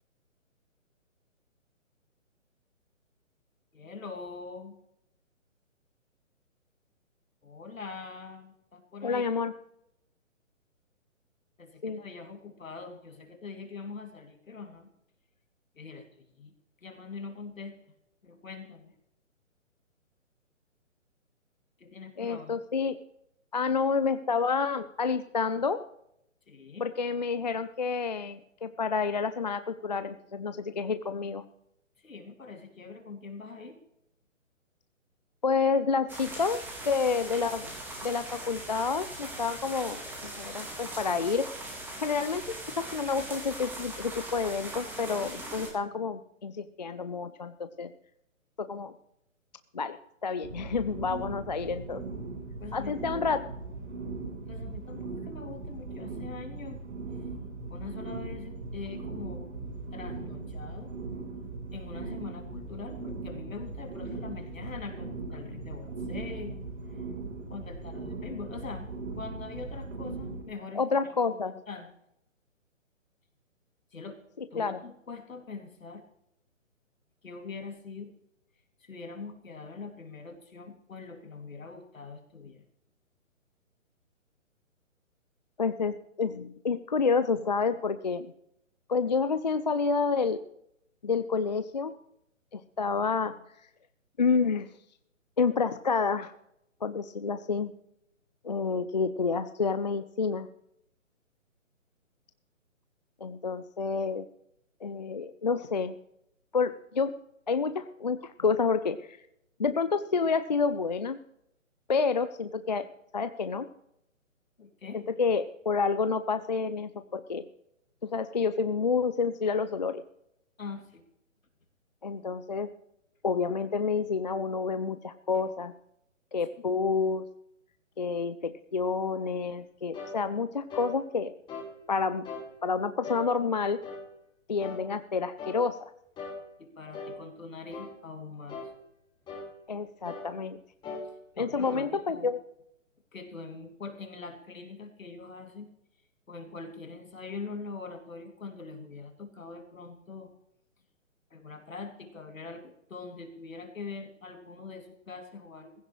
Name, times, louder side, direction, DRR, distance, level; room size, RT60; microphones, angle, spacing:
voice 1, 3.7-4.8 7.4-9.3 11.6-14.9 15.7-16.5 16.8-17.8 18.2-18.9 21.8-22.5 26.5-26.9 32.0-33.8 52.6-53.2 54.5-56.8 57.7-59.5 59.9-61.0 61.7-67.0 67.5-68.9 69.2-71.9 73.9-74.2 74.5-76.0 77.2-78.1 78.8-82.6 114.6-115.0 120.6-121.0 126.6-126.8 136.6-138.6 141.4-142.4 143.1-145.7 146.3-150.3 151.3-155.7, left 4 dB, 75° left, 4 dB, 2.8 m, -43 dB
voice 2, 9.0-9.5 11.8-12.0 22.2-23.0 23.5-25.8 26.8-31.4 35.4-37.7 38.0-41.5 42.0-47.9 48.6-48.9 49.7-50.0 50.2-52.0 52.7-53.4 70.7-71.5 74.6-74.8 85.6-88.3 88.9-90.4 91.0-91.9 92.5-93.4 94.2-94.7 95.4-96.3 96.8-97.7 98.4-100.5 103.2-104.3 104.8-106.0 106.5-107.1 107.5-109.2 109.6-111.2 111.9-112.9 113.1-113.7 114.9-117.4 118.0-120.0 122.0-122.7 123.2-125.7 126.3-127.3 128.0-131.3 131.9-132.3 132.6-133.8 134.5-135.9 139.7-140.6 141.4-142.4, left 5 dB, 35° left, 11 dB, 0.4 m, -29 dB
sound 1, 36.1-45.7, right 1 dB, 5° right, 1.8 m, -40 dB
sound 2, 50.4-70.4, right 3 dB, 60° right, 4.0 m, -39 dB
sound 3, 129.9-130.2 130.7-130.9 131.5-131.7 132.2-132.5 133.0-133.3 133.8-134.1 134.6-134.8 135.4-135.6 136.2-136.4 136.9-137.2 137.7-137.9 138.5-138.7 139.3-139.5 140.0-140.3 140.8-141.1 141.6-141.8, left 4 dB, 10° left, 2.4 m, -39 dB
16.0 x 15.5 x 3.2 m, 0.77 s
figure-of-eight pair, 145°, 40 cm